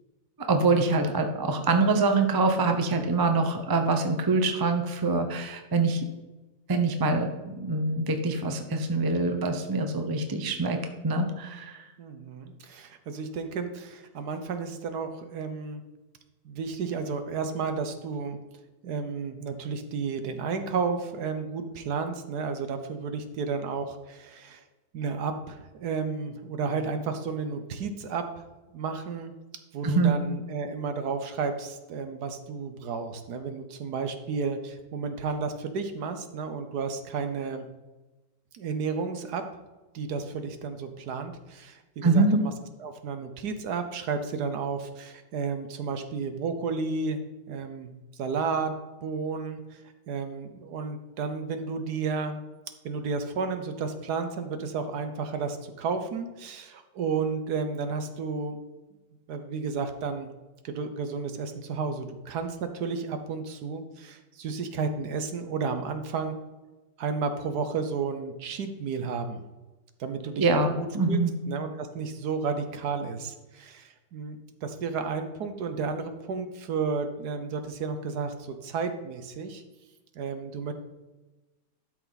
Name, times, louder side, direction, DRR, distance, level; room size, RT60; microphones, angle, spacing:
voice 1, 0.5-6.0 6.7-10.8 11.0-11.8 29.8-30.1 42.0-42.4 70.4-71.3, right 3 dB, 20° right, 5 dB, 0.6 m, -24 dB
voice 2, 12.0-15.8 16.4-18.4 18.8-24.6 24.9-28.4 28.7-29.3 29.7-37.6 38.5-39.4 39.9-42.5 42.8-47.2 47.5-48.7 49.0-52.4 52.8-58.6 59.3-60.3 60.6-66.4 67.0-69.4 70.0-71.2 71.5-79.6 80.1-80.7, right 5 dB, 65° right, 8 dB, 1.3 m, -32 dB
12.5 x 5.9 x 4.0 m, 1.1 s
omnidirectional pair, 1.9 m